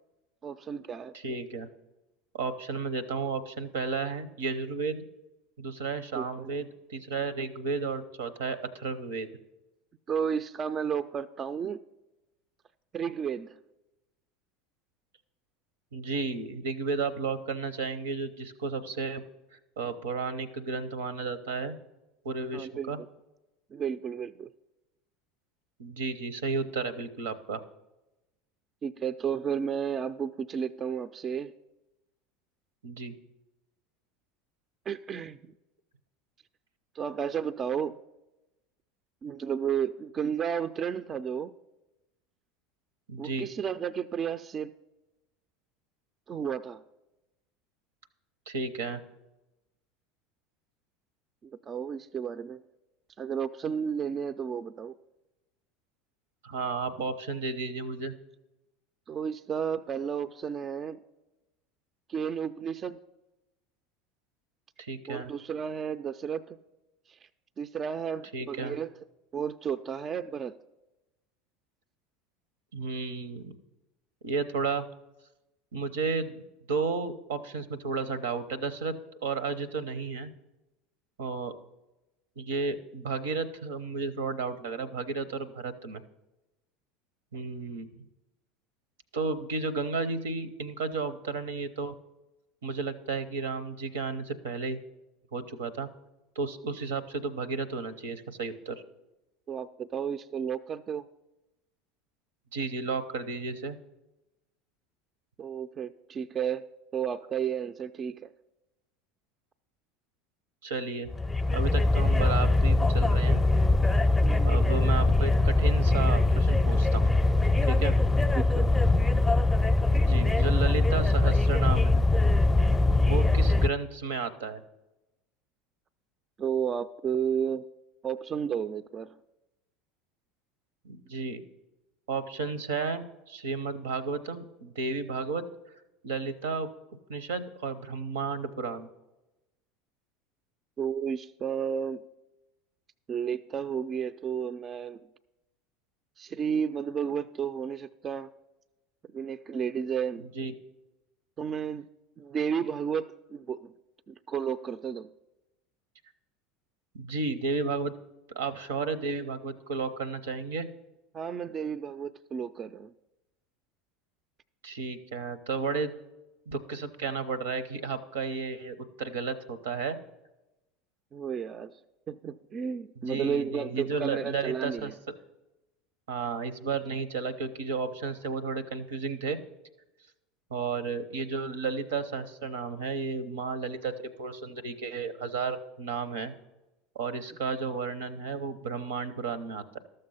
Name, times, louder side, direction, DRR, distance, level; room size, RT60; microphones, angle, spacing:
voice 1, 0.4-1.1 6.1-6.5 10.1-11.8 12.9-13.6 22.5-23.0 23.7-24.5 28.8-31.5 34.9-35.5 37.0-38.0 39.2-41.5 43.2-44.7 46.3-46.8 51.4-52.6 53.2-55.0 59.1-61.0 62.1-63.0 65.1-66.6 67.1-67.2 67.6-68.9 69.3-70.6 99.5-101.1 105.4-106.6 106.9-108.3 114.2-114.6 118.4-118.7 126.4-127.7 128.0-129.2 140.8-142.0 143.1-145.0 146.2-148.3 149.1-150.3 151.4-151.9 152.2-153.7 154.1-155.1 161.1-162.9 171.1-171.7 172.1-175.0, right 7 dB, 35° right, 11 dB, 0.4 m, -32 dB
voice 2, 1.1-1.7 2.3-5.0 5.6-9.3 15.9-19.2 19.8-21.7 22.2-23.0 25.8-27.6 32.8-33.1 43.1-43.5 48.5-49.0 56.4-58.1 64.8-65.3 68.3-68.8 72.7-73.5 74.2-74.8 75.7-76.4 76.7-78.9 79.2-80.3 81.2-81.6 82.4-86.0 87.3-87.9 89.1-91.9 92.6-94.8 95.3-95.9 96.4-98.8 102.5-103.8 110.6-111.1 111.5-113.4 114.5-117.1 117.7-118.0 119.9-122.1 123.0-124.6 130.8-131.4 132.1-135.4 136.0-136.7 137.1-138.9 150.3-150.5 156.9-157.9 158.3-160.7 164.6-165.9 166.5-170.0 173.0-175.2 176.1-179.4 180.5-183.9 184.2-186.3 186.9-189.8, right 4 dB, 80° right, 13 dB, 0.8 m, -33 dB
sound 1, 111.1-123.7, left 2 dB, 15° left, 0.6 m, -22 dB
13.0 x 6.6 x 5.5 m, 0.98 s
hypercardioid pair, 80°, 0 cm